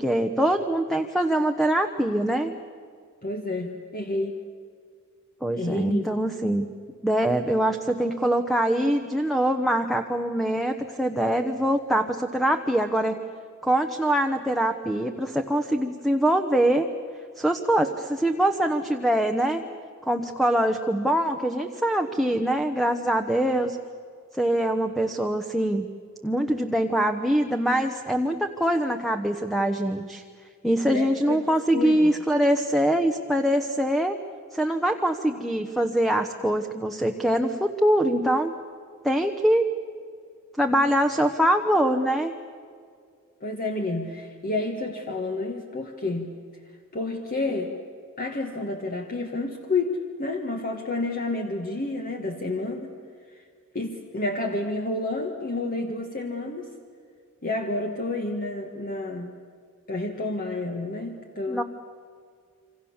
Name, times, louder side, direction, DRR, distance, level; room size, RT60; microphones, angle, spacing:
voice 1, 0.0-2.5 5.4-6.7 7.0-13.2 13.6-16.9 17.4-19.6 20.0-23.8 24.4-25.9 26.2-30.2 30.6-34.2 34.5-38.5 39.0-39.7 40.6-42.3 61.5-61.6, right 1 dB, ahead, 6 dB, 1.0 m, -23 dB
voice 2, 3.2-4.4 5.5-6.1 30.9-32.1 43.4-46.4 46.9-47.7 48.2-52.9 53.3-53.4 53.7-56.7 57.4-59.3 59.9-61.6, left 2 dB, 45° left, 3 dB, 1.7 m, -30 dB
27.5 x 25.5 x 7.2 m, 2.1 s
head